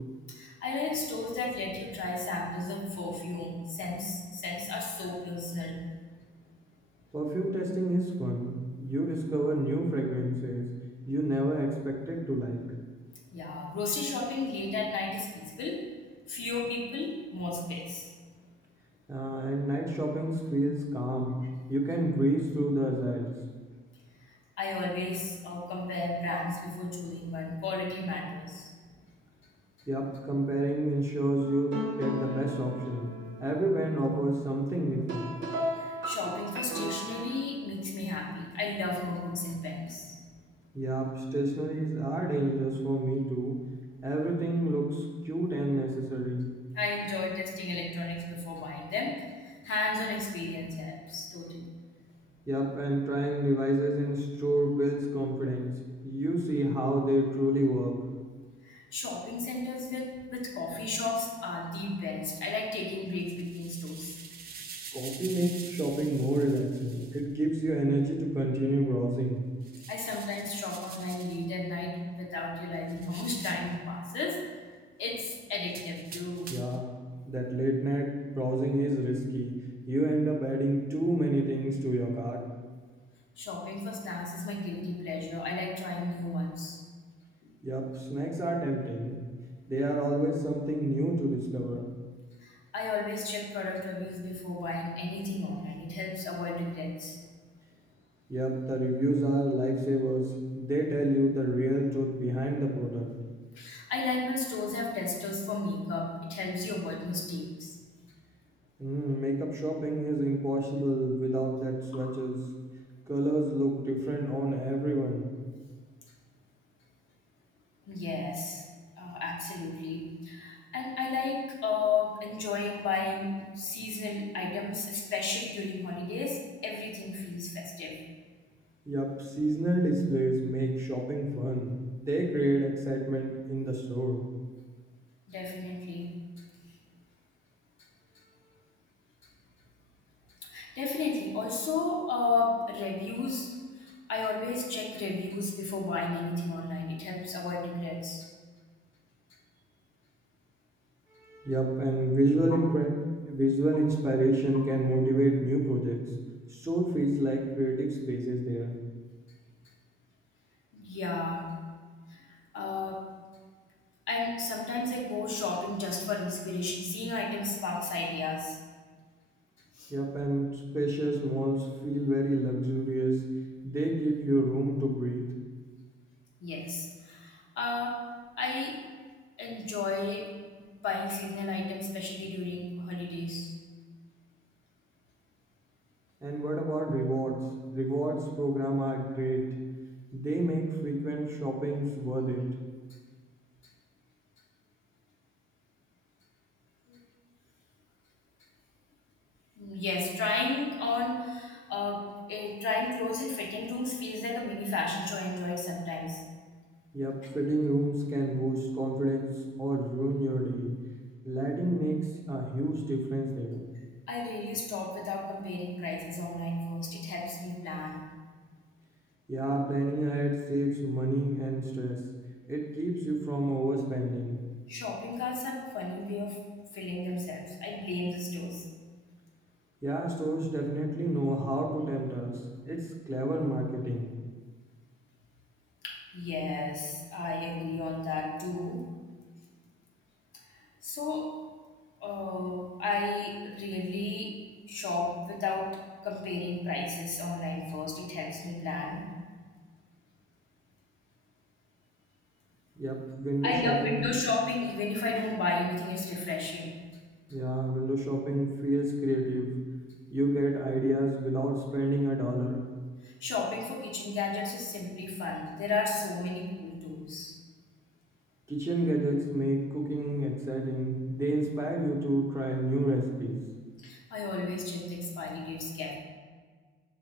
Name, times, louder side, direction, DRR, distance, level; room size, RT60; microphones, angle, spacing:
voice 1, 0.3-5.8 13.3-15.8 16.3-18.1 24.2-28.7 35.8-40.2 46.7-51.6 58.6-64.1 69.9-74.4 75.0-76.5 83.4-86.8 92.4-97.2 103.5-107.8 112.0-112.1 117.8-118.7 119.0-128.0 135.3-136.1 136.7-136.8 140.4-143.5 143.8-148.3 160.7-161.5 162.1-163.0 164.1-168.6 169.7-169.9 176.4-178.0 178.4-178.8 179.4-180.3 180.5-183.5 196.9-197.0 199.6-202.0 202.3-206.2 214.1-218.0 224.7-226.4 226.7-228.6 235.8-238.8 240.5-241.2 242.0-244.3 244.7-245.7 246.0-249.0 253.4-256.8 263.0-267.3 273.8-275.9, left 3 dB, 75° left, -2 dB, 1.0 m, -34 dB
voice 2, 7.1-10.7 11.1-12.6 19.1-21.4 21.7-23.3 29.9-35.3 40.7-43.6 44.0-46.5 52.5-58.0 64.9-69.4 76.5-77.0 77.3-79.6 79.9-82.5 87.6-89.3 89.7-91.9 98.3-103.1 108.8-112.4 113.1-115.3 128.9-134.2 151.3-152.9 153.2-156.0 156.5-158.8 169.9-173.3 173.6-175.3 186.2-187.4 187.7-189.5 190.1-192.5 206.9-210.7 211.2-213.6 219.3-222.0 222.5-224.4 229.8-234.1 252.8-254.0 257.3-259.6 260.1-262.6 268.5-273.4, right 1 dB, 15° right, -2 dB, 0.9 m, -29 dB
sound 1, 31.4-37.4, equal, 70° right, 0.8 m, -37 dB
sound 2, 63.1-67.2 69.6-71.5 72.9-73.8 75.7-76.9, right 6 dB, 50° right, 0.4 m, -46 dB
6.9 x 2.5 x 3.0 m, 1.5 s
cardioid pair, 90°, 20 cm